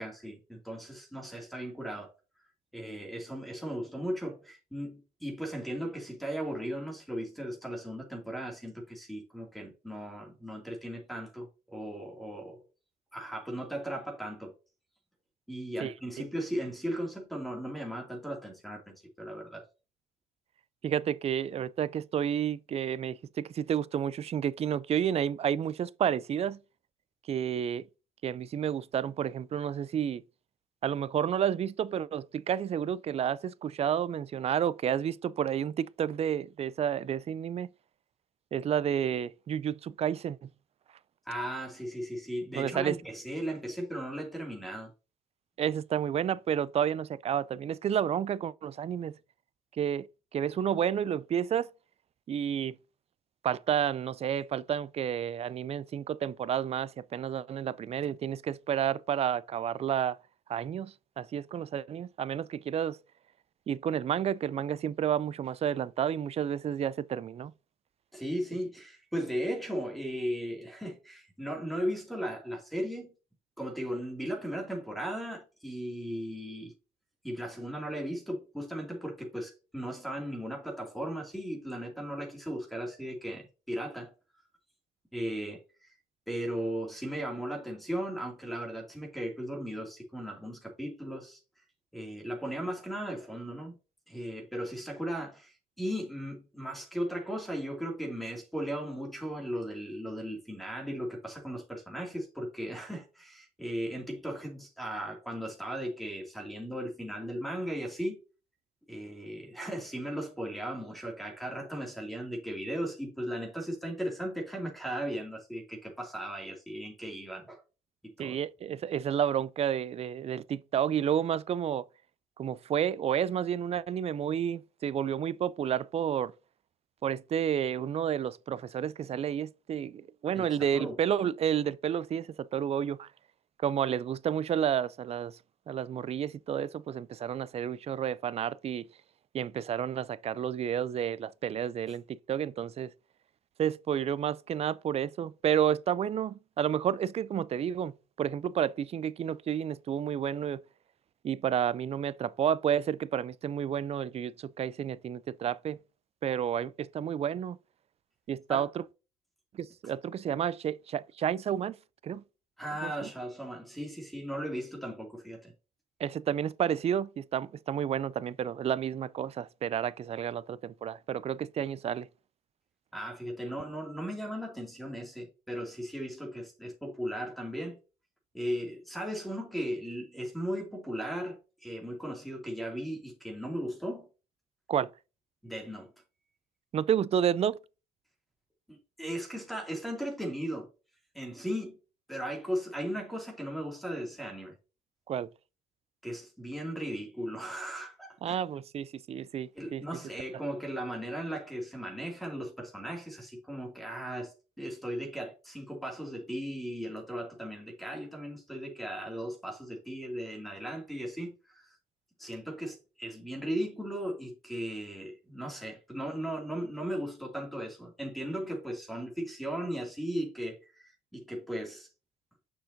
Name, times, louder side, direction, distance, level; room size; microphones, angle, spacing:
voice 1, 0.0-2.1 2.7-12.6 13.1-14.5 15.5-19.6 41.3-44.9 68.1-73.1 73.6-76.7 77.2-84.1 85.1-85.6 86.3-91.4 91.9-93.7 94.1-108.2 108.9-117.6 118.0-118.4 130.3-130.5 130.7-131.0 158.5-158.7 162.6-165.5 172.9-177.8 178.3-184.1 185.4-185.9 188.7-190.7 191.1-191.8 192.1-194.5 196.0-198.3 199.5-211.8 212.2-221.9, equal, ahead, 2.4 m, -37 dB
voice 2, 20.8-26.6 27.3-27.9 28.2-30.2 30.8-37.7 38.5-40.5 42.5-43.0 45.6-49.1 49.8-50.1 50.3-51.7 52.3-52.8 53.4-60.2 60.5-63.0 63.7-67.5 118.2-121.9 122.4-126.3 127.0-133.1 133.6-135.3 135.7-138.9 139.3-142.9 143.6-147.9 148.2-150.6 151.2-155.8 156.2-157.6 158.3-158.8 159.5-161.8 162.0-162.2 162.8-163.1 166.0-172.1 184.7-184.9 186.7-187.6 195.1-195.3 198.2-199.8, right 9 dB, 40° right, 0.4 m, -30 dB
6.9 x 6.0 x 2.7 m
cardioid pair, 85°, 16 cm